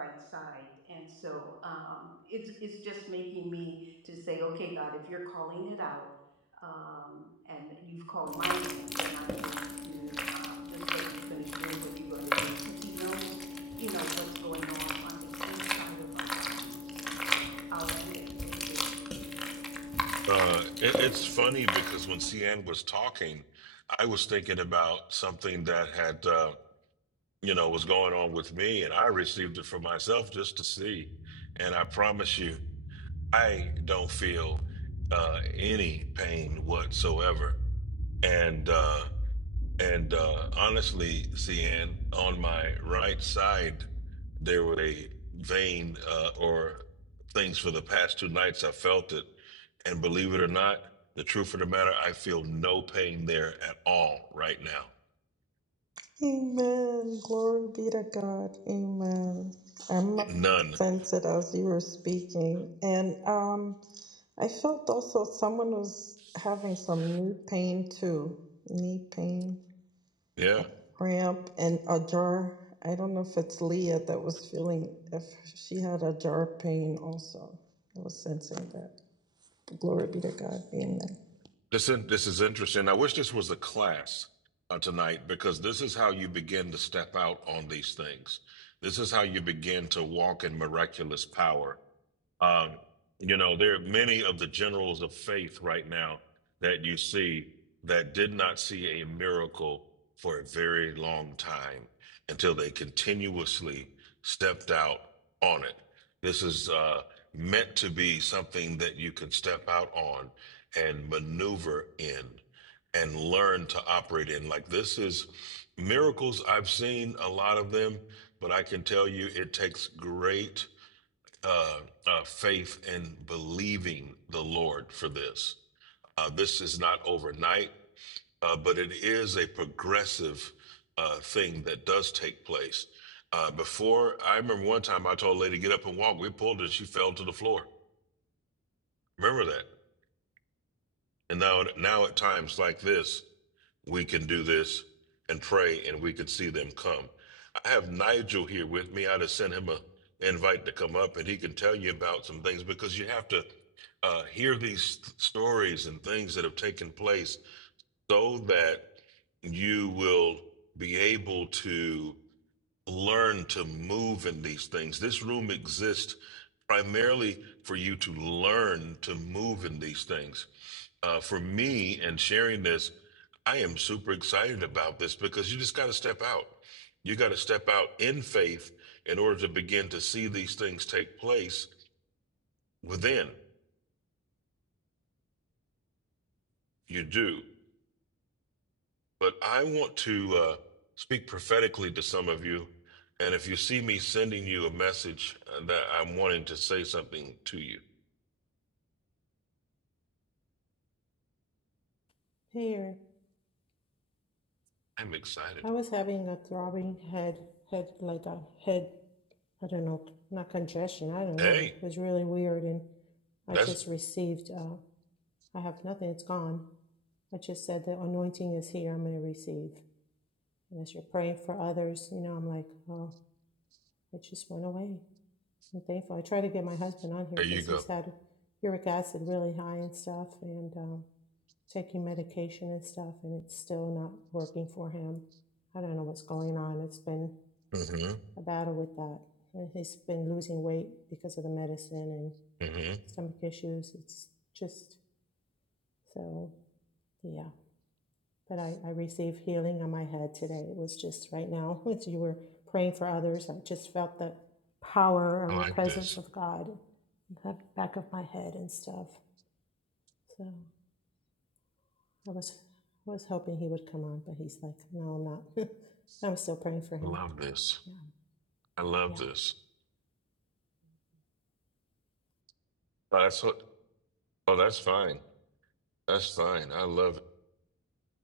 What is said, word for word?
right side. And so um, it's, it's just making me to say, okay, God, if you're calling it out, um, and you've called my name, then I'm going to um, just let you finish doing what you're going to do. Because He knows, you know, what's going on on the inside of our Uh, it, it's funny because when Cian was talking, I was thinking about something that had, uh, you know, was going on with me, and I received it for myself just to see. And I promise you, I don't feel uh, any pain whatsoever. And uh, and uh, honestly, Cian, on my right side, there were a vein uh, or things for the past two nights. I felt it. And believe it or not, the truth of the matter, I feel no pain there at all right now. Amen. Glory be to God. Amen. I'm None. sensitive as you were speaking. And um, I felt also someone was having some knee pain too. Knee pain, Yeah. cramp, and a jar. I don't know if it's Leah that was feeling, if she had a jar pain also. I was sensing that. Glory be to God. Amen. This is, this is interesting. I wish this was a class uh, tonight, because this is how you begin to step out on these things. This is how you begin to walk in miraculous power. Um, you know, there are many of the generals of faith right now that you see that did not see a miracle for a very long time until they continuously stepped out on it. This is uh, meant to be something that you can step out on and maneuver in and learn to operate in. Like, this is miracles. I've seen a lot of them, but I can tell you it takes great uh, uh, faith in believing the Lord for this. Uh, this is not overnight, uh, but it is a progressive uh, thing that does take place. Uh, before, I remember one time I told a lady, get up and walk. We pulled her and she fell to the floor. Remember that? And now, now at times like this, we can do this and pray and we can see them come. I have Nigel here with me. I just sent him an invite to come up and he can tell you about some things, because you have to uh, hear these stories and things that have taken place so that you will be able to learn to move in these things. This room exists primarily for you to learn to move in these things. Uh, for me, and sharing this, I am super excited about this, because you just got to step out. You got to step out in faith in order to begin to see these things take place within. You do. But I want to uh, speak prophetically to some of you. And if you see me sending you a message, uh, that I'm wanting to say something to you. Here, I'm excited. I was having a throbbing head, head like a head, I don't know, not congestion, I don't know. Hey, It was really weird, and I that's just received, uh, I have nothing, it's gone. I just said the anointing is here, I'm going to receive. And as you're praying for others, you know, I'm like, oh, it just went away. I'm thankful. I tried to get my husband on here there you because he's go. had uric acid really high and stuff, and um, taking medication and stuff, and it's still not working for him. I don't know what's going on. It's been hmm a battle with that. And he's been losing weight because of the medicine and hmm stomach issues. It's just, so, yeah. But I, I received healing on my head today. It was just right now, as you were praying for others, I just felt the power I and the like presence this. of God in the back of my head and stuff. So I was was hoping he would come on, but he's like, no, I'm not. I'm still praying for I him. love this. Yeah, I love yeah. this. Oh, that's what. Oh, that's fine. That's fine. I love it.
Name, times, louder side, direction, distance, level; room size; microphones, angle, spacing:
voice 1, 0.0-6.1 6.5-18.8, right 2 dB, 55° right, 3.1 m, -41 dB
sound 1, 8.3-22.3, left 1 dB, ahead, 3.0 m, -36 dB
voice 2, 20.3-26.6 27.4-32.6 32.9-33.0 33.3-34.6 35.1-37.5 38.2-39.1 39.8-43.8 44.4-45.1 45.3-46.8 47.3-50.8 51.2-54.9 60.3-60.8 70.4-70.7 75.1-75.2 81.7-84.3 84.7-91.8 92.4-92.8 93.2-96.2 96.6-97.4 97.8-99.8 100.2-103.9 104.2-105.0 105.4-105.7 106.2-107.0 107.3-120.7 121.4-125.5 126.2-127.7 128.0-137.6 139.2-139.6 141.3-143.2 143.9-144.8 145.3-149.8 150.2-153.4 153.8-157.7 158.1-158.8 159.4-160.4 160.8-162.1 162.9-172.9 173.5-181.7 182.8-183.4 186.9-187.4 189.2-190.6 191.1-192.7 193.2-197.8 205.0-205.6 211.4-211.7 213.5-213.7 227.4-227.8 237.7-238.2 242.6-243.0 255.5-256.1 267.0-267.8 268.8-269.5 273.1-273.5 274.5-275.2 276.1-277.2, right 6 dB, 80° right, 0.7 m, -30 dB
sound 2, 30.9-47.9, equal, 75° left, 2.6 m, -36 dB
voice 3, 56.2-60.2 60.8-68.4 68.7-69.6 71.0-72.5 72.8-77.5 77.9-78.9 79.7-81.2, right 1 dB, 20° right, 1.0 m, -32 dB
voice 4, 202.5-202.9 205.6-209.0 209.6-213.0 213.5-214.9 215.5-216.8 217.3-219.8 220.7-223.2 224.1-225.0 225.7-228.1 228.6-231.1 231.7-235.3 235.7-237.4 238.4-239.2 239.5-242.3 243.2-244.3 244.6-244.9 246.1-246.6 247.2-247.5 248.5-254.5 254.8-256.8 257.3-259.2 260.4-260.7 262.3-262.6 263.1-265.8 266.2-267.2 267.9-268.1 269.1-269.2, left 2 dB, 25° left, 0.8 m, -36 dB
19.0 x 14.5 x 9.6 m
head